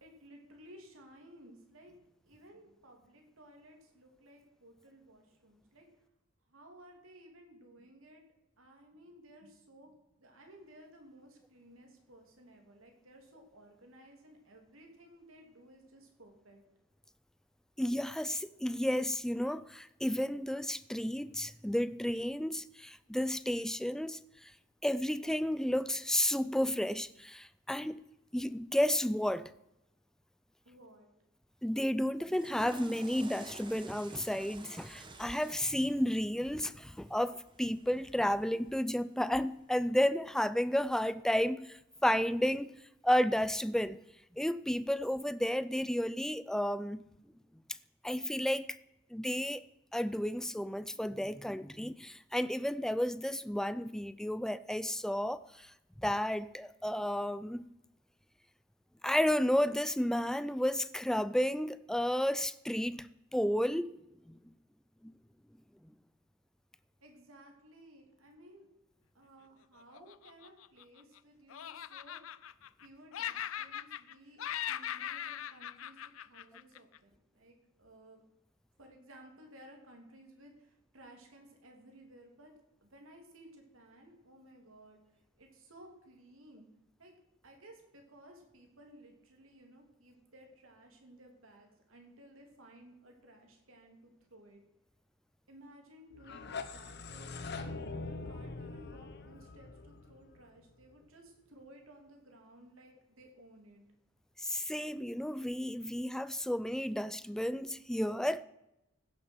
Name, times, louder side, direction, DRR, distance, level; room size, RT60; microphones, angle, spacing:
voice 1, 0.0-5.9 6.5-8.2 8.6-9.9 10.2-16.6 30.6-31.1 67.0-68.7 69.1-72.2 72.8-78.2 78.8-82.5 82.8-86.7 87.0-87.1 87.4-94.6 95.5-103.8, right 1 dB, 85° right, 2 dB, 3.0 m, -57 dB
voice 2, 17.8-24.5 24.8-28.0 28.3-29.5 31.6-42.8 43.0-44.0 44.3-47.0 48.0-48.7 49.1-49.6 49.9-57.7 59.0-63.9 64.3-64.4 65.0-65.1 104.4-108.4, equal, 5° left, 15 dB, 0.3 m, -32 dB
Water / Toilet flush, 32.2-38.4, right 3 dB, 25° right, 1.2 m, -52 dB
Laughter, 69.9-71.2 71.5-72.9 73.1-74.1 74.4-77.0, left 10 dB, 85° left, 0.5 m, -40 dB
sound 1, 96.1-101.0, left 3 dB, 55° left, 1.0 m, -43 dB
16.0 x 6.8 x 6.3 m, 0.89 s
head